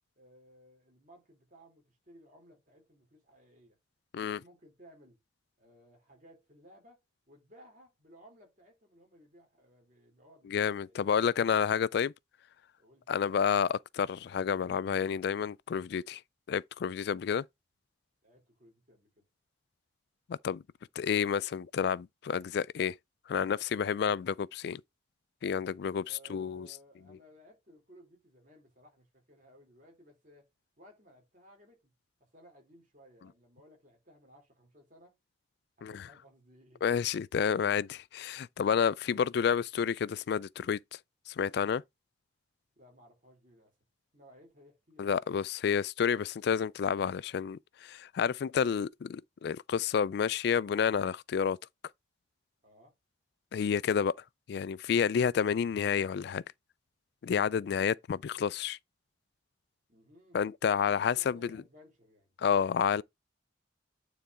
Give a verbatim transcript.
آه، الماركت بتاعهم وتشتري العمله بتاعتهم بفلوس حقيقيه. امم ممكن تعمل آه، حاجات في اللعبه وتبيعها بالعمله بتاعتهم اللي هم بيبيع آه، بيبيعوها بفلوس جامد. طب حقيقيه. اقول لك انا على حاجه. طيب قول لي. انا بقى اكتر حاجه بلعبها يعني دايما كول اوف ديوتي. لعبت كول اوف ديوتي قبل كده. لعبت كول اوف ديوتي قبل كده. آه، طب بت- ايه مثلا بتلعب اجزاء ايه؟ انا عن نفسي بحب العب بلاك اوبس. في عندك بلاك اوبس اتنين آه، ثلاثة. انا لعبت كول اوف ديوتي زمان بصراحه، مش فاكرها قوي دلوقتي، بس آه، وقت ما لعبتها عجبتني. بس انا قديم شويه، يعني لما اقول لك لعبتها من عشرة خمستاشر سنه هتفهم قصدي ايه. ماشي تمام عادي. طب انا في برضو لعبة ستوري كده اسمها ديترويت، سمعت عنها؟ لا ما اعرفهاش دي للاسف. نوعيتها ايه؟ احكي لي عنها. لا بص، هي ستوري بس انت لازم تلعبها علشان عارف انت ال... القصة ماشية بناء على اختياراتك. اه. هي كده بقى يعني فيها ليها تمانين نهاية ولا حاجة. دي عدد نهايات ما بيخلصش. مهم. فانت على حسب ال... ادفنتشر يعني. اه على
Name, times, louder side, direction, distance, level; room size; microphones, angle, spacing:
voice 1, 0.2-3.8 4.2-5.2 5.6-7.0 7.3-11.0 12.8-13.1 18.2-19.2 26.0-30.5 30.8-31.8 32.2-35.1 35.8-36.8 42.8-43.7 44.1-45.2 52.6-52.9 59.9-60.4 60.7-62.4, equal, 40° right, 3.6 m, -59 dB
voice 2, 10.5-12.1 13.1-16.2 16.5-17.4 20.3-20.6 21.0-22.9 23.3-24.8 25.4-26.7 35.8-35.9 36.8-40.8 41.3-41.8 45.0-51.6 53.5-54.1 54.5-56.4 57.2-58.8 60.3-61.6 62.4-63.0, left 7 dB, 55° left, 0.3 m, -30 dB
9.2 x 4.0 x 3.5 m
head